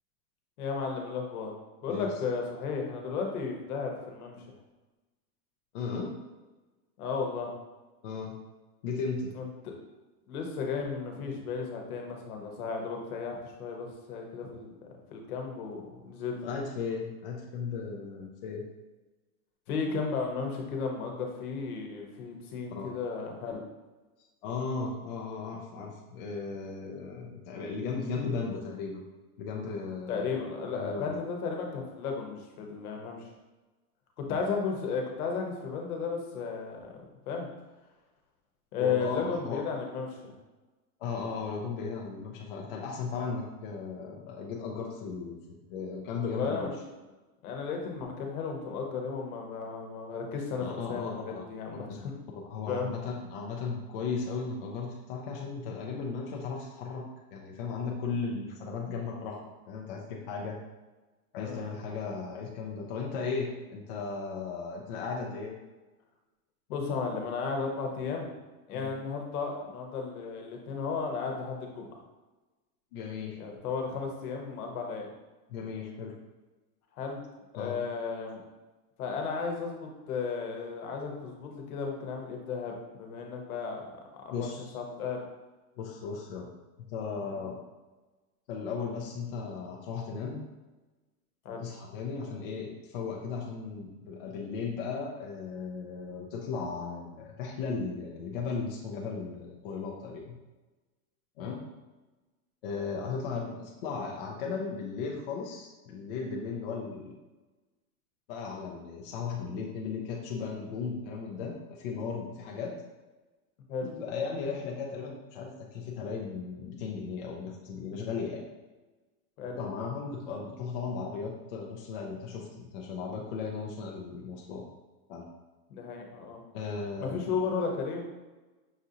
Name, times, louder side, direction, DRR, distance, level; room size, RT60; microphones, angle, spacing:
voice 1, 0.6-1.5 1.8-4.5 7.0-7.5 9.3-9.7 10.3-16.4 19.7-23.6 30.1-33.3 34.2-36.9 37.3-37.5 38.7-40.3 46.3-46.8 47.4-52.1 52.7-52.9 61.4-61.6 66.7-68.3 68.7-72.0 73.4-75.1 77.0-77.2 77.5-78.4 79.0-85.2 87.3-87.4 91.4-91.6 101.4-101.6 113.7-113.9 119.4-119.6 125.7-126.4 127.0-128.0, left 5 dB, 65° left, 1 dB, 1.0 m, -34 dB
voice 2, 5.7-6.2 8.0-8.3 8.8-9.3 16.4-18.6 22.8-22.9 24.4-29.0 29.4-30.3 30.7-31.1 38.8-39.6 41.0-45.4 45.7-46.7 50.6-51.4 51.9-52.0 52.5-59.4 59.7-60.6 61.3-65.5 68.7-68.9 72.9-73.4 75.5-76.1 77.5-77.8 84.3-84.8 85.8-86.5 86.9-87.6 88.5-90.4 91.6-100.4 101.4-101.6 102.6-107.1 108.3-112.7 114.0-118.4 119.6-124.6 125.1-125.2 126.5-127.3, left 5 dB, 40° left, -2 dB, 0.4 m, -36 dB
5.9 x 2.6 x 2.7 m, 1.2 s
supercardioid pair, 165°, 47 cm